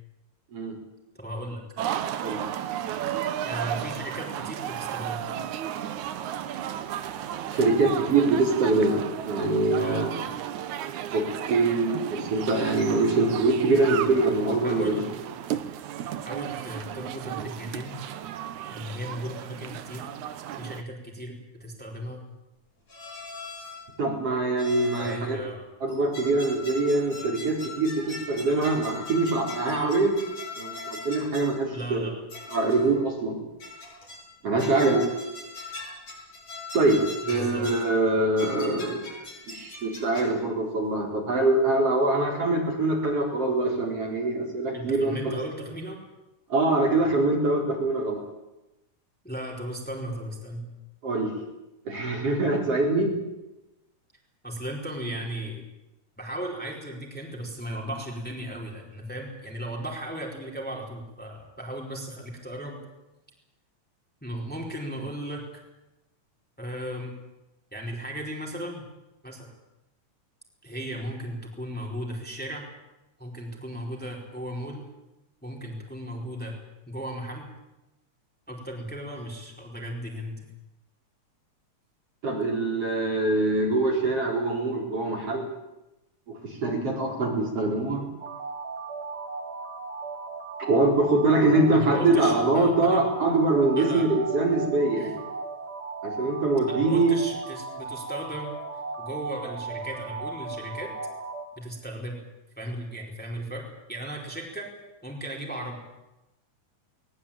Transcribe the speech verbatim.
امم طب هقول لك في شركات كتير بتستخدمها شركات كتير بتستخدمها يعني اوكي بس انت يعني مش الفلوس كبيره اللي بتبقى على الموقع ولا ايه؟ هي موجوده في اماكن كتير في شركات كتير بتستخدمها. طب ما يعني ما حاجات اكبر كبيره نسبيا شركات كتير بتستخدمها اكيد مش معاها عربيه قلت لك حاجه ما كانتش عربيه اصلا مالهاش عجله. طيب مش عارف برضه اوصل. طب هل هل هو انا هخمن التخمينه الثانيه وخلاص بقى عشان يعني ايه اسئله كتير. انت قلت تخمينه؟ اه انا كده خمنت اول تخمينه غلط. لا طب استنى طب استنى قول لي هتساعدني؟ اصل انت يعني بحاول عايز اديك هنت بس ما يوضحش الدنيا قوي لان فاهم يعني لو وضحها قوي هتقول لي اجابه على طول فبحاول بس اخليك تقرب. ممكن نقول لك يعني الحاجه دي مثلا مثلا هي ممكن تكون موجوده في الشارع ممكن تكون موجوده جوه مول ممكن تكون موجوده جوه محل. اكتر من كده بقى مش هقدر ادي هنت. طب جوه الشارع جوه مول جوه محل وفي الشركات اكتر بيستخدموها. وخد بالك ان انت محدد على نقطه اكبر من جسم الانسان نسبيا عشان انت موديني. ما قلتش بتستخدم جوه الشركات انا بقول الشركات بتستخدمها فاهم يعني فاهم الفرق. يعني انا كشركه ممكن اجيب عربيه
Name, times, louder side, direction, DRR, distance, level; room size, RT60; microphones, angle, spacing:
voice 1, 1.2-1.6 3.4-5.2 9.8-10.0 14.6-15.1 16.2-18.0 18.7-20.1 20.6-22.2 25.0-25.7 31.7-32.1 37.2-37.7 44.7-46.0 49.2-50.6 54.4-55.6 56.2-62.8 64.2-65.4 66.6-67.1 67.7-68.9 69.2-69.5 70.6-72.6 73.2-74.9 75.4-76.6 76.9-77.5 78.5-80.4 91.7-93.0 93.8-94.1 95.0-95.2 96.7-98.5 99.0-100.9 101.6-102.2 102.6-104.7 105.0-105.8, right 1 dB, 5° left, -1 dB, 4.3 m, -36 dB
sound 1, 1.8-20.8, right 10 dB, 80° right, 2.5 m, -34 dB
voice 2, 7.5-10.1 11.1-15.0 24.0-25.4 25.8-30.1 30.6-32.1 32.5-33.4 34.4-35.1 36.7-37.0 37.3-39.1 39.5-45.3 46.5-48.2 51.0-51.3 51.9-53.1 82.2-85.5 86.3-88.1 90.6-95.1 96.0-97.2, right 2 dB, 50° right, -1 dB, 5.5 m, -24 dB
sound 2, 22.9-23.9 24.6-25.3 25.9-31.6 32.3-33.0 33.6-34.3 34.6-37.9 38.4-40.5, left 3 dB, 65° left, 9.0 m, -40 dB
sound 3, 88.2-101.5, right 4 dB, 35° right, 2.5 m, -36 dB
20.5 x 20.0 x 8.9 m, 0.96 s
omnidirectional pair, 3.3 m